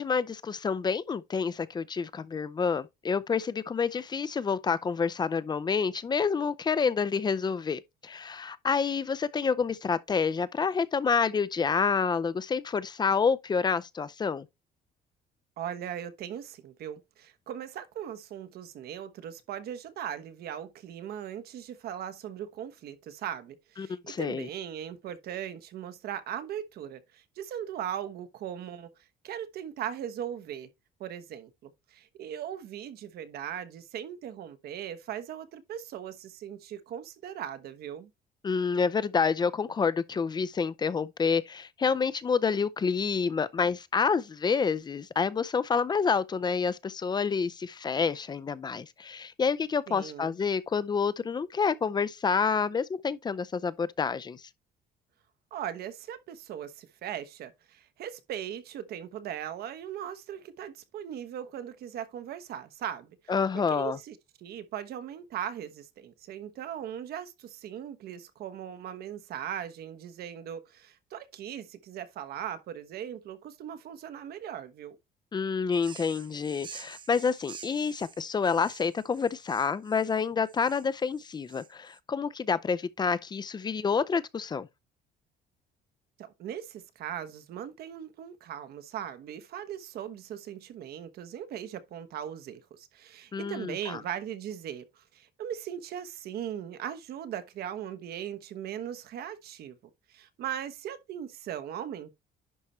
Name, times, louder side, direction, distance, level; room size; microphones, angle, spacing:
voice 1, 0.0-14.5 23.8-24.5 38.4-54.4 63.3-64.0 75.3-84.7 93.3-94.0, left 5 dB, 25° left, 0.5 m, -28 dB
voice 2, 15.6-28.9 29.2-30.7 31.0-38.1 49.9-50.3 55.5-63.2 63.7-64.2 64.4-75.0 86.2-99.8 100.1-102.2, right 10 dB, 65° right, 1.1 m, -39 dB
sound 1, 75.7-82.0, right 6 dB, 30° right, 0.5 m, -49 dB
11.0 x 4.2 x 3.2 m
cardioid pair, 110°, 17 cm